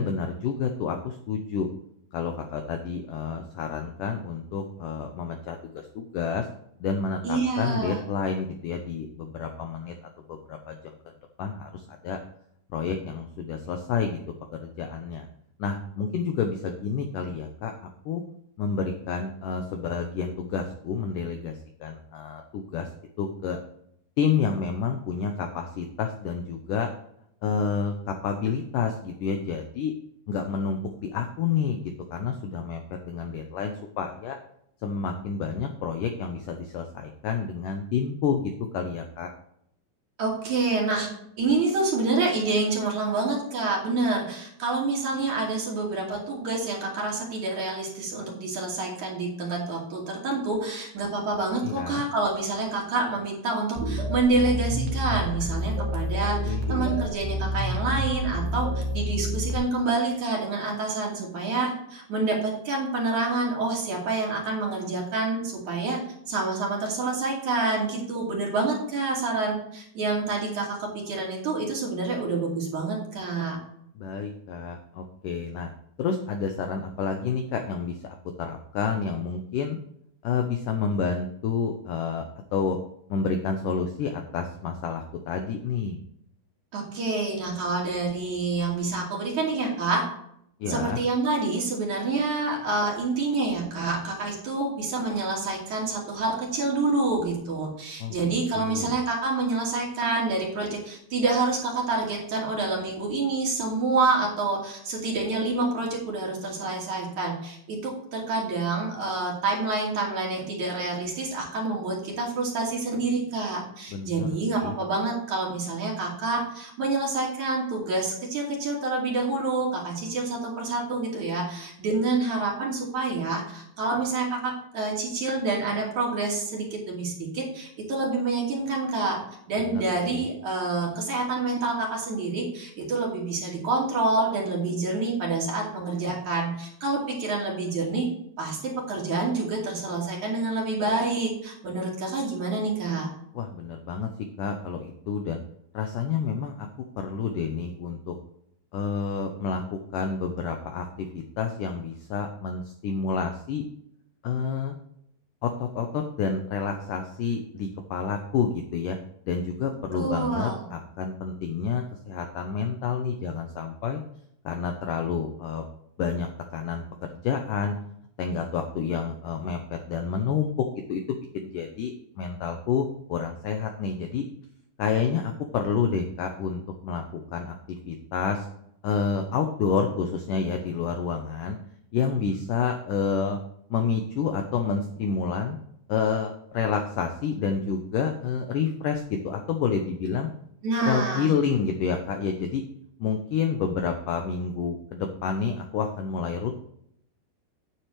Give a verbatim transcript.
Benar juga tuh, aku setuju. Kalau Kakak tadi, eee, sarankan untuk, eee, memecah tugas-tugas dan menetapkan Iya, deadline gitu ya, di beberapa menit atau beberapa jam ke depan harus ada proyek yang sudah selesai gitu pekerjaannya. Nah, mungkin juga bisa gini kali ya Kak, aku memberikan, eee, sebagian tugasku mendelegasikan, eee, tugas itu ke tim yang memang punya kapasitas dan juga Eee, kapabilitas gitu ya. Jadi nggak menumpuk di aku nih gitu, karena sudah mepet dengan deadline supaya semakin banyak proyek yang bisa diselesaikan dengan timku gitu kali ya, Kak? oke. Nah, ini nih tuh sebenarnya ide yang cemerlang banget, Kak, bener. Kalau misalnya ada se beberapa tugas yang Kakak rasa tidak realistis untuk diselesaikan di tenggat waktu tertentu, nggak apa-apa banget kok, Kak, Iya, kalau misalnya Kakak meminta untuk mendelegasikan, misalnya kepada oke. teman kerjanya Kakak yang lain atau didiskusikan kembali, Kak, dengan atasan supaya mendapatkan penerangan, oh siapa yang akan mengerjakan supaya sama-sama terselesaikan, gitu. Bener banget, Kak, saran yang tadi Kakak kepikiran itu, itu sebenarnya udah bagus banget, Kak. Baik, Kak. Oke. Nah, terus ada saran apa lagi nih, Kak, yang bisa aku terapkan yang mungkin, eee, bisa membantu, eee, atau memberikan solusi atas masalahku tadi nih? Oke, nah kalau dari yang bisa aku berikan nih ya Kak, seperti Ya, yang tadi sebenarnya, eee, intinya ya Kak, Kakak itu bisa menyelesaikan satu hal kecil dulu gitu. oh Jadi gitu. kalau misalnya Kakak menyelesaikan dari project, tidak harus Kakak targetkan, oh dalam minggu ini semua atau setidaknya lima project udah harus terselesaikan. Itu terkadang, eee, timeline-timeline yang tidak realistis akan membuat kita frustasi sendiri Kak. Bener Jadi nggak sih. apa-apa banget kalau misalnya Kakak menyelesaikan tugas kecil-kecil terlebih dahulu, Kakak cicil satu persatu gitu ya, dengan harapan supaya kalau misalnya Kakak, eee, cicil dan ada progres sedikit demi sedikit, itu lebih meyakinkan, Kak. Dan Bener dari, sih. eee, kesehatan mental Kakak sendiri, itu lebih bisa dikontrol dan lebih jernih pada saat mengerjakan. Kalau pikiran lebih jernih, pasti pekerjaan juga terselesaikan dengan lebih baik. Menurut Kakak gimana nih, Kak? Wah, bener banget sih, Kak, kalau itu dan rasanya memang aku perlu deh nih untuk, eee, melakukan beberapa aktivitas yang bisa menstimulasi, eee, otot-otot dan relaksasi di kepalaku gitu ya, dan juga perlu banget Betul. akan pentingnya kesehatan mental nih, jangan sampai karena terlalu, eee, banyak tekanan pekerjaan, tenggat waktu yang, eee, mepet dan menumpuk gitu, itu bikin jadi mentalku kurang sehat nih. Jadi kayaknya aku perlu deh Kak untuk melakukan aktivitas, eee, outdoor khususnya ya di luar ruangan yang bisa, eee, memicu atau menstimulan, eee, relaksasi dan juga, eee, refresh gitu atau boleh dibilang self Nah, healing gitu ya Kak ya. Jadi mungkin beberapa minggu ke depan nih aku akan mulai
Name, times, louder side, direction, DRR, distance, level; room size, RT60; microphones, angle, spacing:
voice 1, 0.0-1.7 2.1-6.5 6.8-9.9 10.3-11.0 11.4-12.2 12.7-14.2 14.5-15.3 15.6-18.2 18.6-21.5 21.8-22.9 23.2-23.6 24.2-26.9 27.4-29.9 30.3-34.4 34.8-39.3 51.6-52.0 56.1-56.2 56.5-57.1 74.0-75.7 76.0-79.8 80.2-82.3 82.5-82.8 83.1-86.0 90.6-91.0 98.0-99.0 113.9-114.3 114.6-114.7 129.7-129.8 130.1-130.3 143.4-144.1 144.4-145.4 145.7-146.7 147.0-148.1 148.7-149.6 149.9-153.6 154.2-154.8 155.4-159.0 159.3-164.0 164.5-165.6 166.0-166.3 166.5-167.8 168.2-170.5 170.9-174.2 174.8-178.5 178.8-181.6 181.9-183.4 183.7-185.6 185.9-190.3 190.9-192.6 193.0-196.5, left 6 dB, 80° left, 4 dB, 1.9 m, -29 dB
voice 2, 7.2-8.0 40.2-41.1 41.4-66.0 66.3-73.6 86.7-90.1 90.7-129.2 129.5-138.1 138.4-143.1 159.9-160.6 190.6-191.3, right 3 dB, 50° right, -2 dB, 3.6 m, -27 dB
sound 1, 53.8-59.6, right 1 dB, 65° right, 3.1 m, -28 dB
10.0 x 8.9 x 3.2 m, 0.70 s
omnidirectional pair, 4.7 m